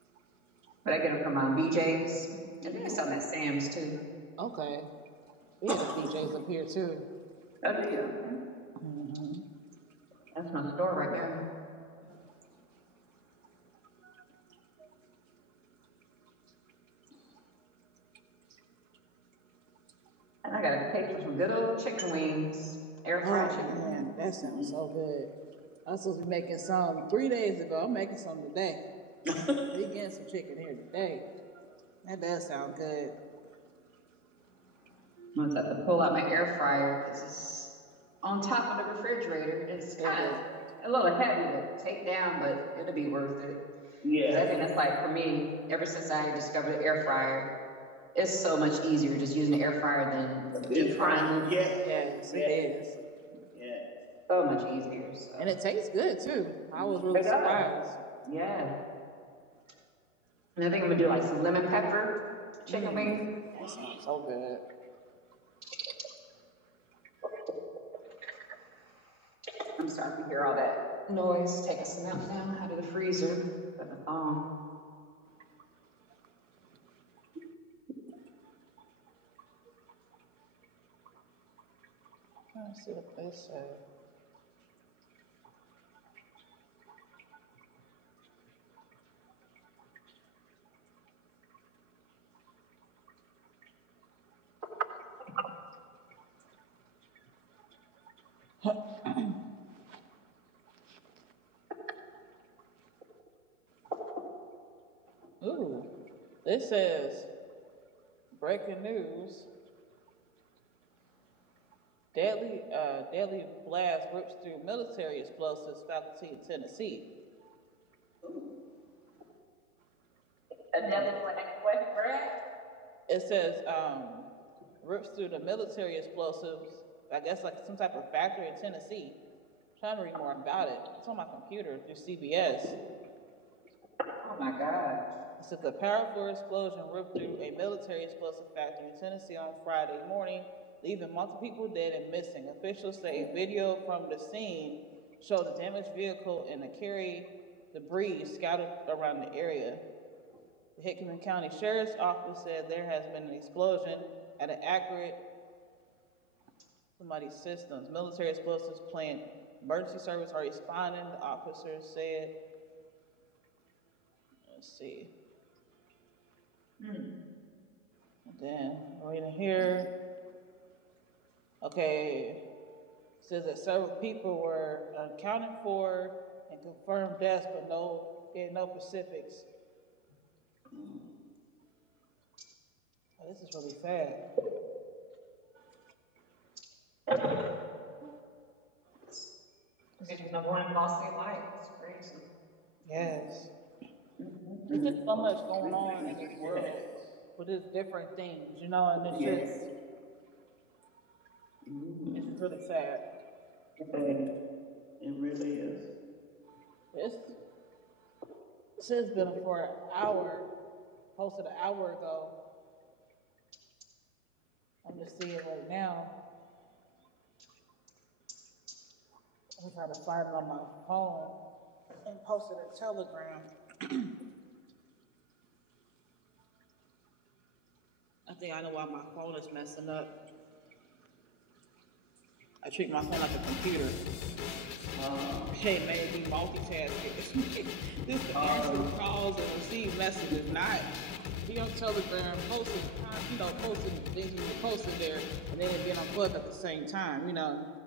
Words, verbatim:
But I get them from um, B J's. I think it's something at Sam's too. Okay. We have B J's up here too. Oh, do you? Mm-hmm. That's my store right there. And I got a picture of some good old chicken wings, air fried oh, chicken. Man, that sounds so good. I was supposed to be making some three days ago. I'm making some today. We getting some chicken here today. That does sound good. I'm gonna have to pull out my air fryer because it's on top of the refrigerator. It's kind of a little heavy to take down, but it'll be worth it. Yeah. I think that's like for me, ever since I discovered the air fryer, it's so much easier just using the air fryer than deep frying. Yeah, yes, it is. Yeah. So much easier. So. And it tastes good too. I was really surprised. Yeah. And I think I'm gonna do like some lemon pepper chicken mm. wings. That sounds so good. I'm starting to hear all that noise taking some milk down out of the freezer. Put the phone. Let's see what they say. Ooh, this says breaking news. Deadly, uh, deadly blast rips through military explosives faculty in Tennessee. A deadly blast, where? It says um, rips through the military explosives. I guess like some type of factory in Tennessee. I'm trying to read more about it. It's on my computer through C B S. Oh my God. It says the powerful explosion ripped through a military explosive factory in Tennessee on Friday morning, leaving multiple people dead and missing. Officials say a video from the scene showed a damaged vehicle and the carry debris scattered around the area. The Hickman County Sheriff's Office said there has been an explosion at an accurate somebody's systems. Military explosives plant. Emergency service are responding, the officers said. Let's see. Hmm. And then, reading here. Okay. It says that several people were accounted for and confirmed deaths, but no, no specifics. Oh, this is really sad. There's number one lost their life. It's crazy. Yes. Mm-hmm. There's just so much going on in this world with these different things, you know, and it's yes. just, mm-hmm. it's just really sad. It really is. It's, this has been for an hour, posted an hour ago. I'm just seeing it right now. I'm trying to find it on my phone and post it on Telegram. I think I know why my phone is messing up. I treat my phone like a computer. Uh, hey, maybe multitasking. This can answer calls and receive messages, not be on Telegram, posting, you know, posting things you were posting there, and then being unplugged at the same time, you know.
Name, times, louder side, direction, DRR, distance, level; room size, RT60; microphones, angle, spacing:
voice 1, 0.8-4.0 7.6-8.4 10.3-11.4 20.4-22.7 23.0-23.5 23.8-24.1 35.3-37.7 38.2-40.3 40.8-43.5 44.3-47.4 48.1-50.4 50.7-51.4 54.3-55.4 57.1-57.6 58.3-58.7 60.6-62.1 62.7-63.3 65.7-65.8 69.4-70.8 71.1-73.4 73.8-74.4 120.7-122.3 134.2-135.0 166.8-167.1 187.1-187.5 188.0-188.1 189.1-189.2 190.1-191.4 191.8-192.2 194.2-194.9 203.8-204.3 221.9-222.0 238.3-238.9, right 1 dB, 35° right, 1 dB, 2.2 m, -31 dB
voice 2, 2.6-3.0 5.7-5.9 7.6-7.8 24.4-24.7 29.2-29.8 44.0-44.4 50.5-51.8 52.3-52.5 53.5-53.8 56.7-57.1 63.6-64.0 118.2-118.6 143.1-143.3 169.6-169.7 180.7-181.1 193.0-193.1 194.8-195.3 195.6-196.7 199.1-199.4 201.7-202.4 203.9-204.1 205.0-205.8 234.9-235.5 238.0-238.1 240.3-240.6, left 1 dB, 5° right, 0 dB, 0.4 m, -34 dB
voice 3, 4.4-4.9 5.6-7.0 8.8-9.4 12.1-12.2 14.0-14.2 14.8-14.9 23.2-25.3 25.9-28.8 29.7-33.1 35.2-35.4 40.0-40.8 47.1-47.2 51.8-52.8 55.4-57.8 62.7-63.2 63.5-64.6 65.8-65.9 67.3-67.4 68.2-68.8 69.6-69.8 78.1-78.2 78.4-78.5 82.5-83.8 86.3-86.4 86.9-87.0 93.6-93.7 95.3-95.5 96.4-96.6 98.0-98.1 98.6-99.4 99.9-100.0 100.8-101.2 105.4-105.9 106.4-107.2 108.4-109.5 112.1-117.0 117.4-117.5 120.8-121.1 123.1-124.3 124.8-126.7 127.1-129.1 129.8-132.7 135.4-140.4 140.8-144.8 145.2-147.3 147.7-149.8 150.8-154.0 154.4-155.1 157.0-159.2 159.6-162.3 164.5-165.1 168.3-169.9 171.6-172.4 172.7-172.8 173.2-176.1 176.5-178.1 178.3-179.4 183.2-184.2 188.0-188.2 190.0-190.3 192.8-193.5 193.8-193.9 194.8-196.8 197.4-199.5 202.1-203.0 206.5-207.2 208.8-210.4 211.2-212.3 214.8-216.1 219.6-221.3 222.0-223.4 223.8-224.1 228.3-230.1 232.6-234.0 235.5-240.8 241.4-245.2 245.5-247.7, right 6 dB, 60° right, 10 dB, 1.0 m, -35 dB
sound 1, 233.0-246.3, left 8 dB, 25° left, 0.8 m, -39 dB
15.0 x 5.2 x 6.2 m, 2.2 s
hypercardioid pair, 135°, 43 cm